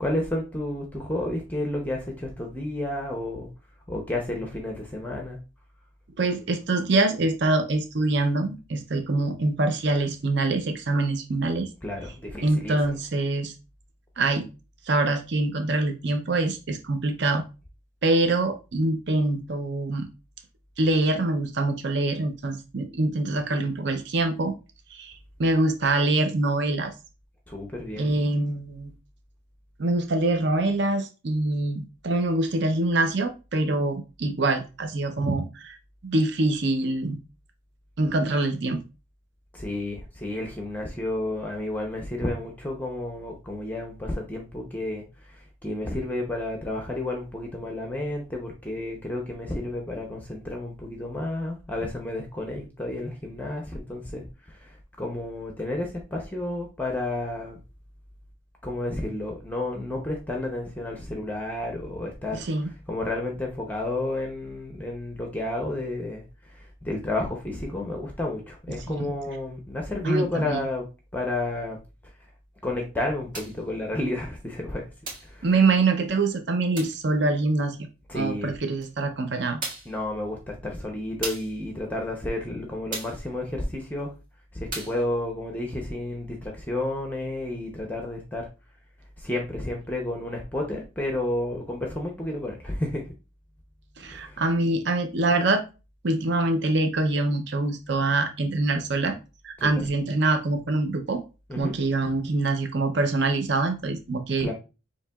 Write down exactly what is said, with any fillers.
¿Cuáles son tu- tus hobbies? ¿Qué es lo que has hecho estos días? ¿O, o qué haces los fines de semana? Pues estos días he estado estudiando, estoy como en parciales finales, exámenes finales, Claro, dificilísimo. entonces, ay, sabrás que encontrarle tiempo es, es complicado, pero intento leer, me gusta mucho leer, entonces intento sacarle un poco el tiempo. Me gusta leer novelas, Súper bien. em, me gusta leer novelas y también me gusta ir al gimnasio, pero igual ha sido como difícil encontrarle el tiempo. Sí, sí, el gimnasio a mí igual me sirve mucho como, como ya un pasatiempo que, que me sirve para trabajar igual un poquito más la mente, porque creo que me sirve para concentrarme un poquito más. A veces me desconecto ahí en el gimnasio, entonces como tener ese espacio para, ¿cómo decirlo? No, no prestarle atención al celular o estar Sí, como realmente enfocado en, en lo que hago de, del trabajo físico, me gusta mucho. Es sí, como, me ha a mí servido también. para, para conectarme un poquito con la realidad, si se puede decir. Me imagino que te gusta también ir solo al gimnasio o Sí, prefieres estar acompañado. no, me gusta estar solito y, y tratar de hacer como los máximos ejercicios, si es que puedo, como te dije, sin distracciones y tratar de estar siempre, siempre con un spotter, pero converso muy poquito con él. A mí, a mí, la verdad, últimamente le he cogido mucho gusto a entrenar sola. Súper. Antes entrenaba como con un grupo, como Ujú. que iba a un gimnasio como personalizado, entonces como que Claro.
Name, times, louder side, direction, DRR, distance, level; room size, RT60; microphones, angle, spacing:
voice 1, 0.0-3.5 3.9-5.4 11.8-12.8 27.5-28.1 39.5-57.6 58.6-62.4 62.9-66.2 66.5-70.9 71.1-71.8 72.6-74.8 75.2-75.7 78.1-78.5 79.9-84.1 84.5-88.5 89.2-93.0 94.1-94.4 99.6-99.7 101.5-101.7 104.4-104.5, left 1 dB, 10° left, 1 dB, 0.6 m, -31 dB
voice 2, 6.2-11.7 12.4-13.5 14.2-14.5 14.9-17.4 18.0-20.1 20.8-24.5 24.9-26.9 28.0-28.9 29.8-35.8 36.0-37.2 38.0-38.8 62.3-62.7 68.9-69.1 70.0-70.6 75.4-77.8 78.1-79.6 94.0-95.6 96.0-99.2 99.4-101.2 101.6-104.5, right 2 dB, 55° right, 6 dB, 0.6 m, -24 dB
sound 1, 73.3-73.6 75.0-75.4 76.7-77.0 78.8-78.9 79.6-80.0 81.2-81.6 82.9-83.2 84.7-85.0, right 3 dB, 40° right, 2.0 m, -35 dB
7.1 x 2.9 x 2.3 m, 0.30 s
head